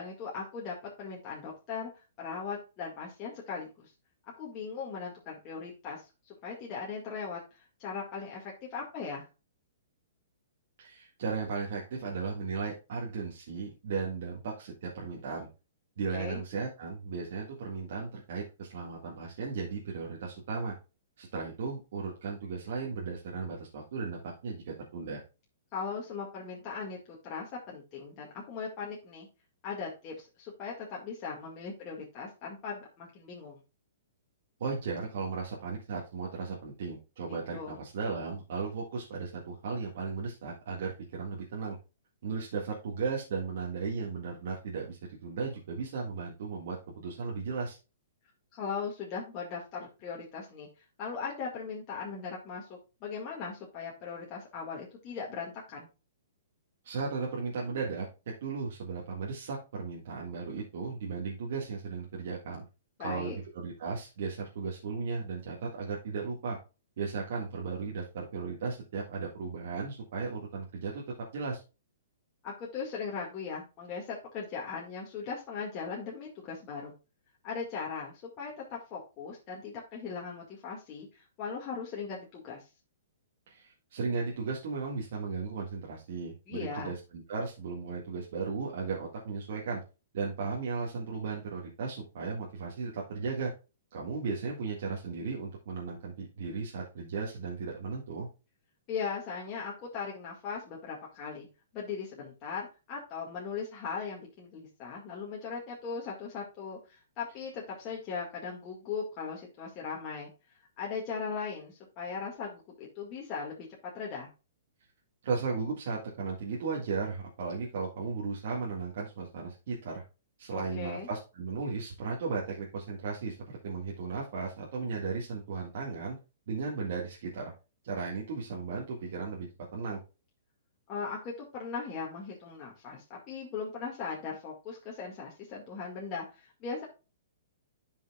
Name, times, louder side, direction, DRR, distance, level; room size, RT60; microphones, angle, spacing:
voice 1, 0.0-1.9 2.2-3.9 4.4-9.3 16.1-16.4 25.7-29.3 29.6-33.6 37.5-37.8 48.5-50.7 51.0-55.9 63.0-63.4 72.4-76.9 77.4-82.6 86.5-87.0 98.9-101.5 101.7-110.3 110.8-113.7 113.9-114.3 120.5-121.1 130.9-136.9, left 5 dB, 30° left, -3 dB, 1.9 m, -39 dB
voice 2, 10.8-15.5 16.0-20.7 21.2-25.2 34.6-41.8 42.2-47.8 56.8-62.6 63.0-66.6 67.0-71.0 71.3-71.6 83.5-89.8 90.1-93.5 93.9-98.3 115.2-120.0 120.4-126.2 126.5-127.5 127.8-130.0, right 4 dB, 60° right, -3 dB, 1.8 m, -36 dB
11.5 x 5.5 x 2.4 m, 0.30 s
hypercardioid pair, 155°, 0 cm